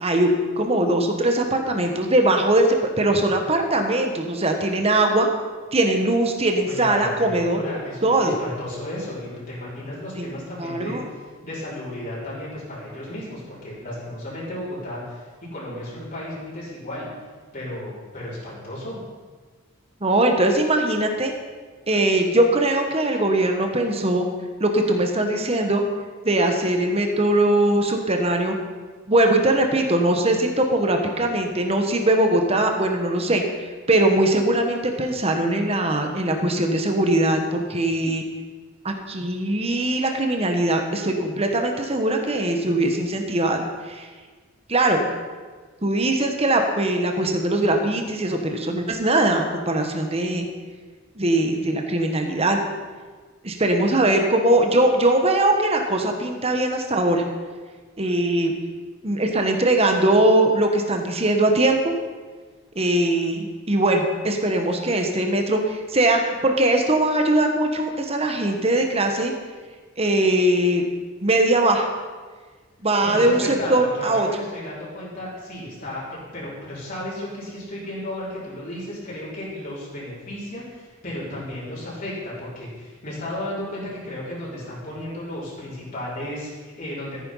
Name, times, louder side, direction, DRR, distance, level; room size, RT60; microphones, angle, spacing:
voice 1, 0.0-2.7 3.0-5.3 5.7-7.6 8.0-8.4 10.2-10.3 10.6-11.0 20.0-21.3 21.9-24.2 24.6-25.8 26.2-28.5 29.1-33.4 33.9-38.2 38.8-44.1 44.7-45.1 45.8-50.5 51.2-52.6 53.4-57.2 58.0-58.5 59.0-61.9 62.7-69.3 70.0-70.8 71.2-71.9 72.8-74.3, right 1 dB, 30° right, 4 dB, 1.3 m, -21 dB
voice 2, 6.7-17.1 17.5-19.0 73.0-87.3, left 1 dB, 40° left, -8 dB, 4.1 m, -34 dB
14.0 x 9.7 x 5.6 m, 1.5 s
head